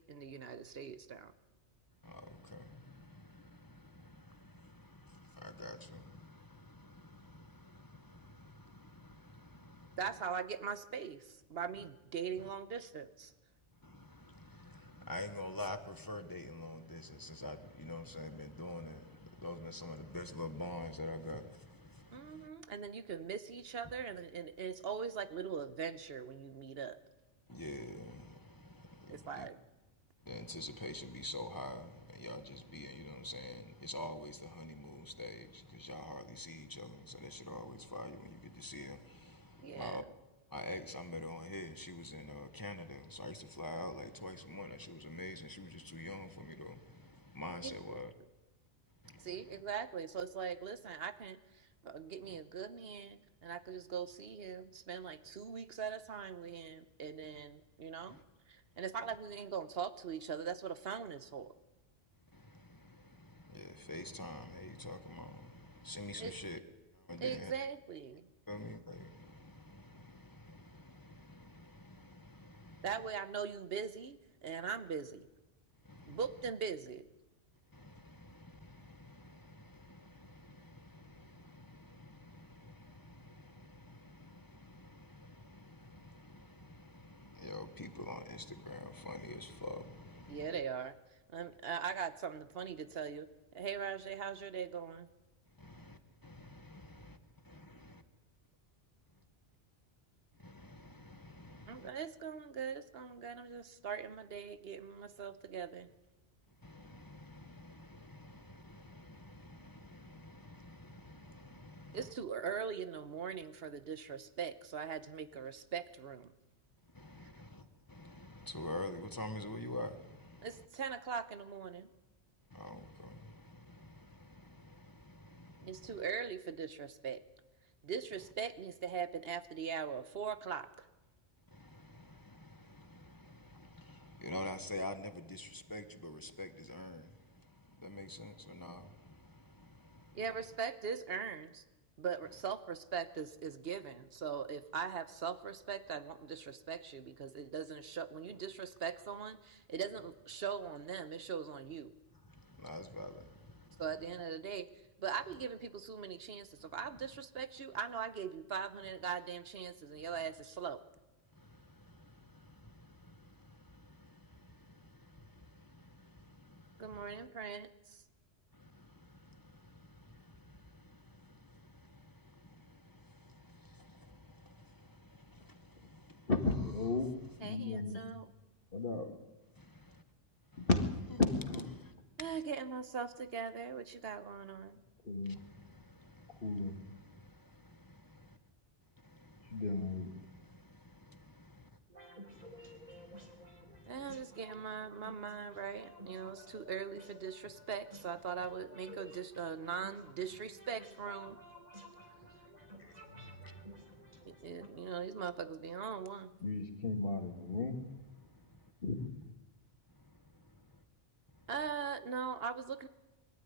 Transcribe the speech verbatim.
in the United States now. Oh, okay. I got you. That's how I get my space, by me dating long distance. I ain't gonna lie, I prefer dating long distance since I, you know what I'm saying, been doing it. Those have been some of the best little bonds that I got. Mm-hmm. And then you can miss each other, and, and it's always like little adventure when you meet up. Yeah. It's like... The anticipation be so high, and y'all just be, you know what I'm saying? It's always the honeymoon stage, because y'all hardly see each other, so that shit always fire you when you get to see him. Yeah. Uh, my ex, I met her on here. She was in uh, Canada, so I used to fly out like twice a month. She was amazing. She was just too young for me though. Mindset wise. See, exactly. So it's like, listen, I can uh, get me a good man, and I could just go see him, spend like two weeks at a time with him, and then, you know, and it's not like we ain't gonna talk to each other. That's what a phone is for. Yeah, FaceTime. Hey, you talking about? Send me some it's, shit. Exactly. I mean, like, that way I know you busy and I'm busy. Booked and busy. Yo, people on Instagram funny as fuck. Yeah, they are. Um, I got something funny to tell you. Hey, Rajay, how's your day going? It's going good. It's going good. I'm just starting my day, getting myself together. It's too early in the morning for the disrespect, so I had to make a respect room. Too early? What time is it where you at? It's ten o'clock in the morning. Oh, okay. It's too early for disrespect. Disrespect needs to happen after the hour of four o'clock. You know what I say? I never disrespect you, but respect is earned. That makes sense or not? Yeah, respect is earned, but self-respect is, is given. So if I have self-respect, I won't disrespect you because it doesn't show. When you disrespect someone, it doesn't show on them. It shows on you. No, that's valid. So at the end of the day, but I be giving people too many chances. So if I disrespect you, I know I gave you five hundred goddamn chances and your ass is slow. Good morning, Prince. Hello. Hey, handsome. What up? Uh, getting myself together. What you got going on? Cool. Cool. What you doing? And I'm just getting my, my mind right. You know, it's too early for disrespect, so I thought I would make a, dis, a non-disrespect room. It, you know, these motherfuckers be on one. You just came out of the room? Uh, no, I was looking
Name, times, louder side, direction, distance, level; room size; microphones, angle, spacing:
voice 1, 0.1-1.3 10.0-13.3 22.1-27.0 29.1-29.6 39.6-40.0 47.6-47.8 49.2-58.2 58.5-61.5 66.2-66.4 67.2-68.3 72.8-75.3 76.1-77.0 90.3-90.9 91.3-93.3 93.5-95.1 101.7-105.9 111.9-116.3 117.2-117.3 120.4-121.9 125.6-127.2 127.8-130.9 140.1-141.6 142.0-151.9 153.8-154.7 155.0-160.8 166.8-168.0 177.4-178.3 182.2-184.8 193.9-201.4 204.2-206.3 211.5-212.9, right 7 dB, 65° right, 1.2 m, -41 dB
voice 2, 2.0-10.0 12.4-12.5 13.8-22.5 27.5-29.5 30.2-40.1 40.5-48.1 49.0-49.6 52.3-52.4 57.3-57.4 58.1-58.2 62.3-66.6 66.9-67.5 68.5-73.0 75.8-76.2 77.7-90.6 95.5-97.8 100.3-101.9 106.5-112.1 116.9-120.7 122.5-126.0 131.5-140.2 152.1-153.8 156.6-156.8 159.9-160.1 161.3-167.3 168.5-176.3 177.0-177.5 179.5-180.0 180.5-180.7 181.1-181.2 181.5-181.9 182.2-182.4 185.2-188.4 189.0-191.8 192.3-194.1 202.2-204.6 207.5-207.6 208.1-208.7 209.9-210.8 211.3-211.5, left 1 dB, 20° left, 1.2 m, -48 dB
voice 3, 176.3-177.1 177.4-178.0 178.7-179.1 180.6-180.8 181.2-181.7 185.1-185.4 186.4-187.0 189.5-190.1 202.8-203.3 206.4-207.8 208.8-209.2, left 3 dB, 55° left, 2.2 m, -34 dB
sound 1, 191.9-204.7, equal, 35° right, 3.2 m, -54 dB
22.5 x 13.0 x 9.6 m
omnidirectional pair, 1.1 m